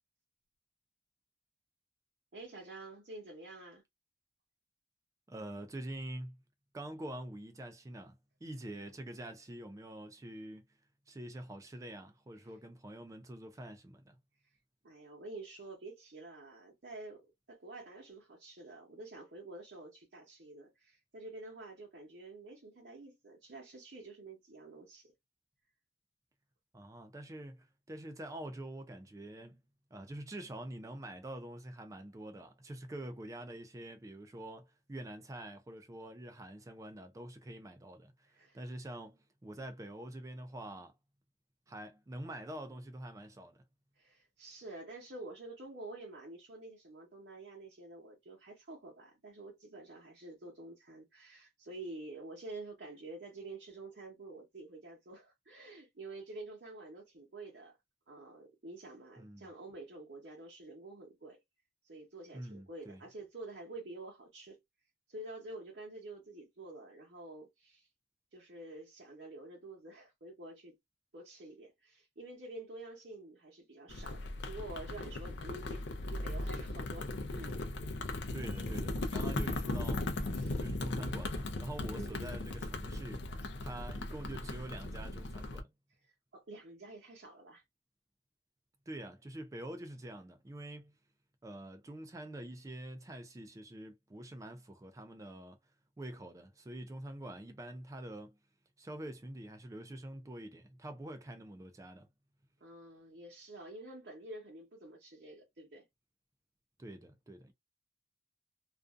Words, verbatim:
哎，小张，最近怎么样啊？呃，最近刚过完五一假期呢，易姐这个假期有没有去吃一些好吃的呀？或者说跟朋友们做做饭什么的？哎呀，我跟你说，别提了，在在国外哪有什么好吃的，我都想回国的时候去大吃一顿。在这边的话，就感觉没什么太大意思，吃来吃去就是那几样东西。啊，但是但是在澳洲，我感觉啊，就是至少你能买到的东西还蛮多的，就是各个国家的一些，比如说越南菜或者说日韩相关的都是可以买到的。但是像我在北欧这边的话，还能买到的东西都还蛮少的。是，但是我是个中国胃嘛，你说那些什么东南亚那些的，我就还凑合吧。但是我基本上还是做中餐，所以我现在就感觉在这边吃中餐不如我自己回家做，因为这边中餐馆都挺贵的。呃，你想嘛，像嗯欧美这种国家都是人工很贵，所以做起来挺嗯，贵的，而对。且做的还未必有我好吃。所以到最后我就干脆就自己做了，然后就是想着留着肚子回国去多吃一点。因为这边多样性还是比较少。不过就像你说，你你你北欧还是好多好多中国。对的，对的，你刚刚就有说到就是中餐馆嘛，然后我所在的这个城市，它一共就只有两家中餐馆。哦，两家也太少了吧？对呀，就是北欧就是这样的，因为呃中餐的一些菜系其实不是蛮符合他们的胃口的，所以中餐馆一般它的消费群体还是留学生多一点，它不会开那么多家的。嗯，也是啊，因为他们本地人肯定不怎么吃这个，对不对？对的，对的。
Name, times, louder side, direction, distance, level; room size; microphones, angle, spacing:
voice 1, 2.3-3.8 14.8-17.2 17.5-25.1 38.3-38.6 44.0-57.8 58.1-61.4 61.9-64.6 65.1-67.9 68.3-70.8 71.1-75.8 76.1-77.6 80.3-80.6 81.9-82.4 86.3-87.6 102.6-105.8, right 2 dB, 65° right, 0.9 m, -49 dB
voice 2, 5.3-6.4 6.7-8.2 8.4-10.6 11.1-14.2 26.7-29.6 29.9-40.9 41.7-43.6 59.2-59.5 62.3-63.0 78.3-80.1 80.6-83.3 83.6-85.7 88.9-90.9 91.4-95.6 96.0-98.4 98.8-102.1 106.8-107.5, right 1 dB, 20° right, 0.3 m, -46 dB
sound 1, 73.9-85.6, left 2 dB, 85° left, 0.5 m, -38 dB
2.5 x 2.3 x 2.3 m
head